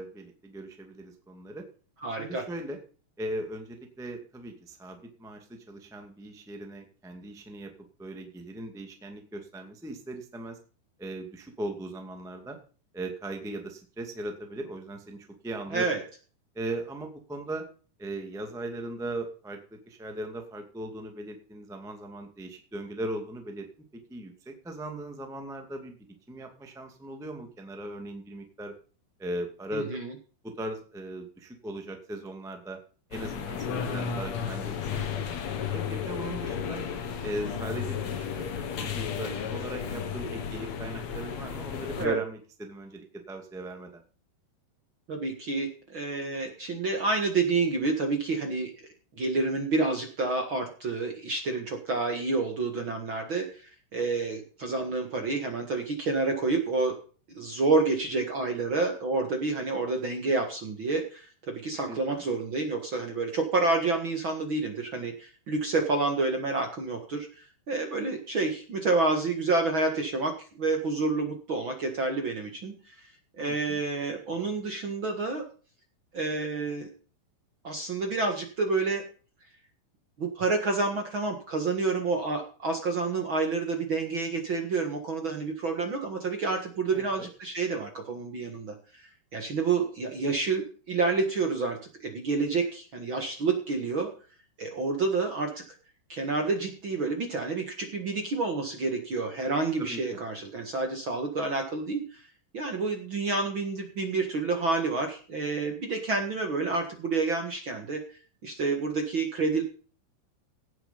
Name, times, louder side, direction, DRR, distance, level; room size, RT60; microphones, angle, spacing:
voice 1, 0.0-1.7 2.2-2.8 3.2-7.7 8.0-10.6 11.0-12.6 12.9-15.9 16.5-17.7 18.0-23.7 23.9-26.0 26.3-28.7 29.2-29.9 30.4-32.8 33.1-35.4 35.6-36.8 37.2-44.0 61.9-62.2 73.4-73.8 86.9-87.3 99.8-100.2, right 1 dB, 5° right, 4 dB, 0.5 m, -38 dB
voice 2, 2.0-2.4 15.7-16.0 29.7-30.1 42.0-42.2 45.1-48.7 49.1-56.9 57.3-73.1 73.4-75.4 76.1-76.9 77.6-79.0 80.2-94.1 94.6-95.5 96.1-102.2 102.5-108.0 108.4-109.6, right 3 dB, 50° right, 4 dB, 1.5 m, -29 dB
sound 1, 33.1-42.1, left 7 dB, 55° left, 2.1 m, -33 dB
17.0 x 7.4 x 5.5 m, 0.39 s
omnidirectional pair, 4.8 m